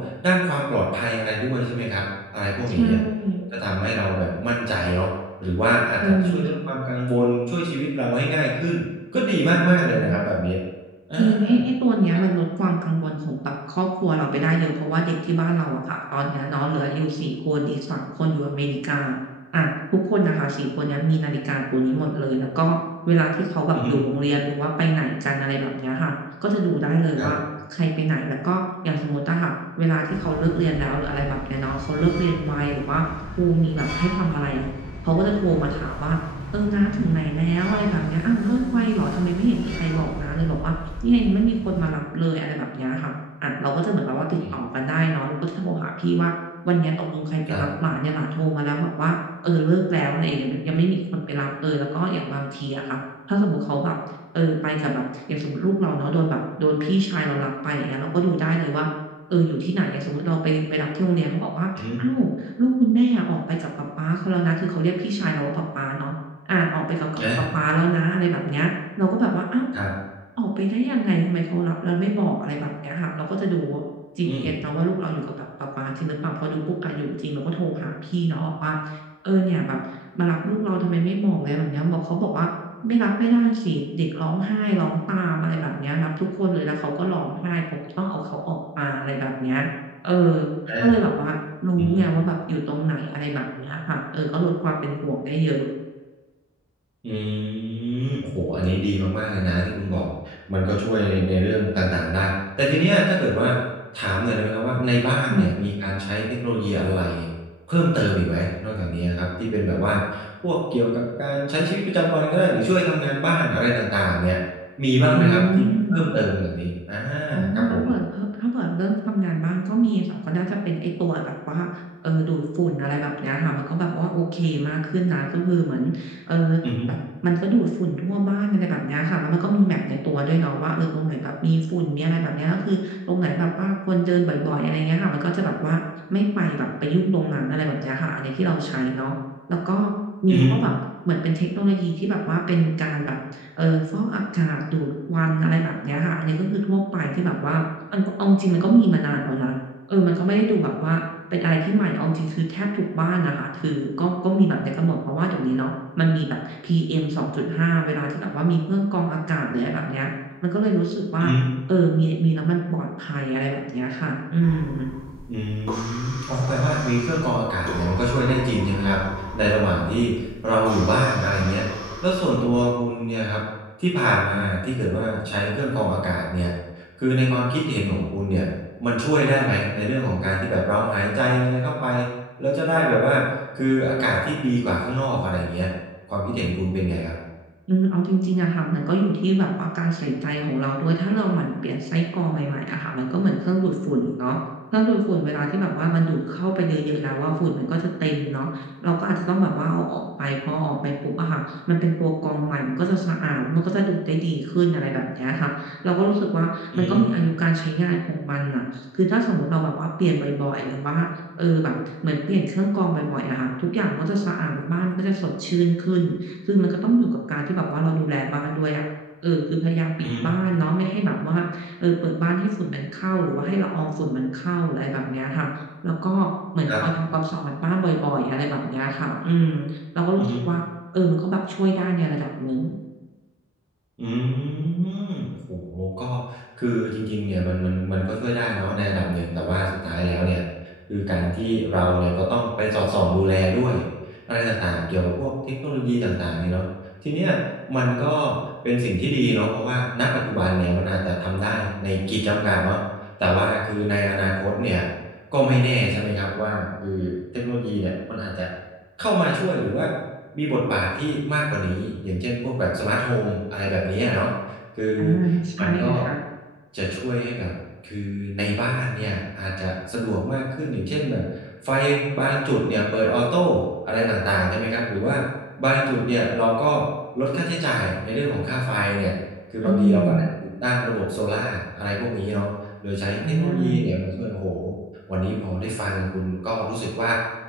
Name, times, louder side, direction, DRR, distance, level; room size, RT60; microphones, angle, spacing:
voice 1, 0.0-2.0 2.3-3.0 3.5-5.1 5.4-8.8 9.1-10.6 11.1-11.6 12.1-12.2 23.7-24.0 27.2-27.3 44.4-44.5 47.5-47.6 61.8-62.0 67.2-67.4 69.7-69.9 74.2-74.5 90.7-90.9 91.8-92.0 97.0-102.3 102.6-103.6 103.9-107.3 107.7-114.4 114.8-115.7 115.9-117.8 126.6-126.9 140.3-140.6 161.2-161.4 165.3-169.0 169.3-171.7 172.0-173.4 173.8-178.5 178.8-182.1 182.4-185.7 186.1-187.1 206.7-207.0 220.0-220.3 226.7-226.8 230.2-230.4 234.0-240.4 240.9-243.8 244.3-246.6 247.0-247.4 247.7-248.4 248.6-252.8 253.2-254.9 255.3-258.5 259.0-260.0 260.3-265.2 265.6-266.1 266.7-267.5 267.8-271.2 271.6-275.2 275.6-276.8 277.1-279.1 279.5-280.2 280.6-282.5 282.8-284.7 285.1-287.1, right 1 dB, 25° right, -4 dB, 0.5 m, -23 dB
voice 2, 2.8-3.4 6.0-6.6 9.2-9.3 9.6-10.2 11.2-19.2 19.5-22.8 23.1-26.1 26.4-27.4 27.7-33.1 33.4-34.7 35.0-36.2 36.5-40.7 41.0-43.1 43.4-46.3 46.6-49.2 49.4-53.0 53.3-54.0 54.3-58.9 59.3-66.1 66.5-67.2 67.5-68.7 69.0-69.7 70.4-73.8 74.2-79.0 79.2-79.8 80.1-82.5 82.8-87.6 88.0-89.7 90.0-90.5 90.8-91.4 91.6-95.7 105.3-105.5 115.1-116.1 117.3-126.6 126.9-127.0 127.2-135.8 136.1-139.1 139.5-139.9 140.2-140.7 141.1-147.6 147.9-149.6 149.9-151.0 151.3-160.1 160.4-161.3 161.7-164.9 187.7-194.4 194.7-211.1 211.4-218.9 219.2-225.5 225.8-229.7 229.9-230.6 230.9-232.8 265.0-266.2 279.6-280.3 283.2-283.9, right 3 dB, 80° right, 1 dB, 0.4 m, -22 dB
sound 1, 30.1-41.9, left 1 dB, 70° left, 0.6 m, -33 dB
sound 2, 164.4-172.6, equal, 45° right, 0.9 m, -34 dB
3.9 x 2.0 x 2.3 m, 1.2 s
head